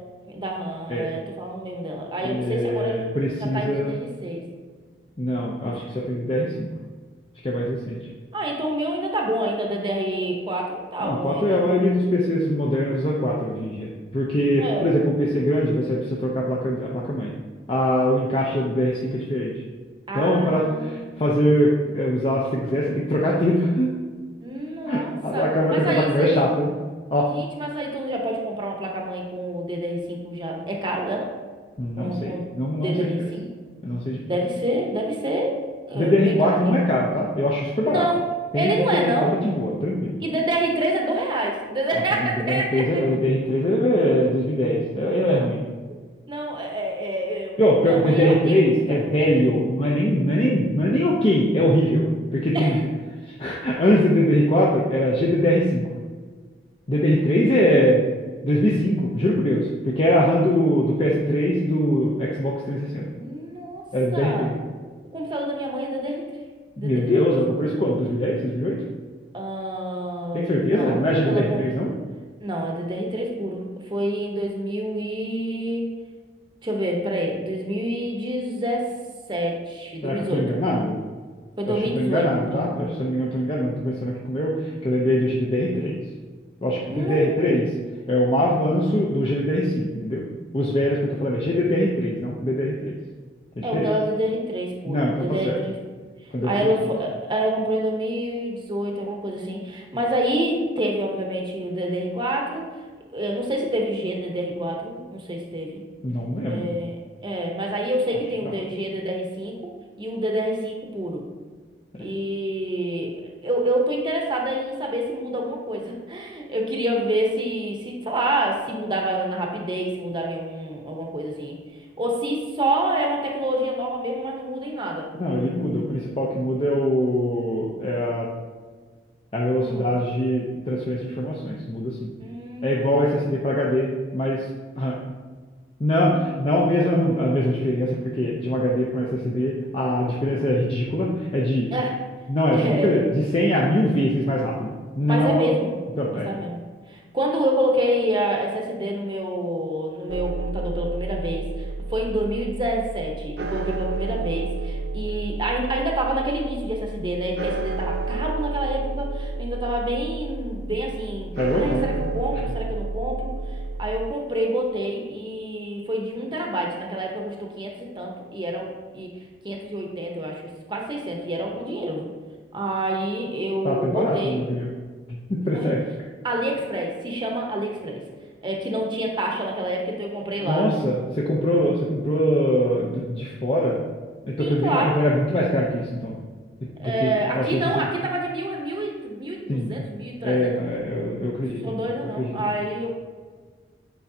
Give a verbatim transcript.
Da mãe, tô falando mesmo dela. Aí eu não sei se agora É, ele já tá em precisa. D D R seis. Não, acho que só tem D D R cinco. Acho que é mais recente. Ah, então o meu ainda tá bom, ainda D D R quatro tá Não, bom quatro é a ainda. maioria dos P Cs modernos usa quatro hoje em dia. Porque, por É. exemplo, um P C grande você precisa trocar a placa, a placa-mãe. Ah, o encaixe do D D R cinco é diferente. Então, para Ah, fazer, é, usar a sete S, tem que trocar tudo. A nossa. placa-mãe Mas essa aí, placa-mãe é você. chata. Ó, Gente, mas aí tu já pode comprar uma placa-mãe com o D D R cinco já. É caro, né? não Com, sei. Não, com não sei de preço. D D R cinco. Eu não sei de Deve preço. ser, deve ser. eh, D D R quatro não é caro, tá? Eu acho super barato. Não, Tem ele não é, D D R quatro não. de boa, tranquilo. E D D R três é dois reais. D D R três é, o D D R três é dois mil e dez. É, ele é ruim. Não, é. é, E, ó, o Não, D D R três é velho, não é nem, não é nem, não é nem ok, é horrível. Porque tem, antes do D D R quatro era G D D R cinco. D D R três é dois mil e cinco, juro por Deus. Porque era a RAM do, do P S três e do Xbox trezentos e sessenta. Era D D R três. Nossa! O computador da minha mãe é D D R três. Meu Deus, eu comprei isso quando? dois mil e dez, dois mil e oito? Ah, Tem certeza? Não é G D D R três, não? Não, é D D R três puro. Foi em dois mil e... Deixa eu ver, peraí. dois mil e dezessete, Será que eu tô dois mil e dezoito. enganado? Foi Eu acho que eu tô enganado, tá? Eu, se eu não me engano, eu tô enganado. Tô pensando aqui com o meu, que eu lembrei do G D D R três. Eu acho que o D D R três é um avanço do G D D R cinco, entendeu? Os velhos que eu tô falando é G D D R três, não D D R três. Tem É, o dela é D D R três puro. Não, então tá certo. Quando eu Aí eu, fui- aí eu comprei em dois mil e dezoito, alguma coisa assim. Mas aí teve, obviamente, o D D R quatro. Eu não sei se teve G D D R quatro, não sei se teve. Não lembro. É, é, mas aí eu sei que tem o G D D R cinco e o D D R cinco puro. E eu, eu tô interessada em saber se muda alguma coisa. Eu queria ver se, se, sei lá, se mudava na rapidez, se mudava em algum- alguma coisa assim. Ou se só é uma tecnologia nova mesmo, mas não muda em nada. Não, ele muda. O principal que muda é, o, é a, a velocidade de transferência de informações. Muda sim. Hum, É igual S S D para H D, mas ah, não, não a mesma, a mesma diferença, porque de um H D para um S S D a diferença é ridícula. É de, é, não, é de, de cem a mil vezes mais rápido. Mas é Não, mesmo. então, é. Sabe? Quando eu coloquei a S S D no meu, no meu computador pela primeira vez, foi em dois mil e dezessete. Eu coloquei pela primeira vez. E ai- ainda tava naquele início de S S D, né? Que S S D tava caro naquela época, ainda tava bem, bem assim. É louco, "Ai, será que né? eu compro? Será que eu não compro?" Aí eu comprei, botei e foi de um terabyte. Naquela época custou quinhentos e tanto, e era e quinhentos e oitenta, eu acho, quase seiscentos, e era algum dinheiro. Aí eu Tá até barato, botei. entendeu? Percebe? AliExpress, se chama AliExpress. É que não tinha taxa naquela época, então eu comprei lá. Nossa, você comprou, você comprou de, de fora? Então Sim, quer dizer que claro. era muito mais caro que isso, então. Do que É, a aqui não, solução. aqui tava de mil, mil, e- mil e Sim. duzentos, mil e É, trezentos. é, eu, eu acredito. Tô doida Eu não. acredito. Aí eu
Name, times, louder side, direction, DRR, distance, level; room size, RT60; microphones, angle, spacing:
voice 1, 0.3-3.0 3.4-4.4 5.6-6.2 8.3-11.6 14.6-14.9 20.1-21.2 24.4-26.3 27.3-31.3 32.0-32.5 32.8-33.4 34.3-35.6 35.9-36.8 37.8-38.3 38.5-39.3 40.2-43.1 46.3-49.5 52.5-52.8 57.0-57.6 60.3-60.5 63.2-63.8 64.1-64.5 65.1-66.3 66.8-67.1 69.3-72.0 72.4-75.8 76.6-78.9 79.3-80.4 81.6-82.6 82.9-83.0 86.8-87.4 93.6-95.8 96.4-102.7 103.1-105.8 106.5-109.5 110.0-111.2 112.0-113.1 113.4-121.6 122.0-125.1 129.6-129.9 132.2-133.2 136.0-136.5 141.7-142.0 142.5-143.0 143.6-143.7 145.0-145.7 146.3-146.6 146.9-169.1 169.4-170.4 170.7-172.1 172.5-174.4 175.5-175.7 176.2-178.0 178.4-180.7 184.4-185.0 186.8-190.5 191.6-192.9, right 1 dB, 25° right, 1 dB, 0.8 m, -27 dB
voice 2, 2.2-4.0 5.2-6.7 7.4-8.0 11.0-17.3 17.7-19.5 20.1-23.9 24.9-26.7 27.1-27.3 31.8-33.1 33.8-34.2 35.9-38.0 38.5-38.7 39.0-39.1 39.4-40.2 42.2-45.6 47.6-52.8 53.2-55.9 56.9-58.0 58.4-63.0 63.9-64.5 66.8-68.8 70.3-71.9 80.0-81.0 81.7-86.0 86.6-87.7 88.1-90.2 90.5-93.0 93.6-93.9 94.9-95.6 96.3-96.7 106.0-106.7 111.9-112.0 125.1-128.3 129.3-132.1 132.6-134.5 134.8-135.0 135.8-141.7 142.3-145.4 146.0-146.3 161.4-161.9 173.6-174.7 175.1-175.8 180.4-183.8 184.3-186.2 186.8-187.9 189.5-189.7 190.2-191.8 192.2-192.5, equal, 30° left, -3 dB, 0.6 m, -22 dB
sound 1, 150.1-164.1, right 3 dB, 65° right, 0.4 m, -30 dB
8.1 x 4.4 x 2.7 m, 1.5 s
head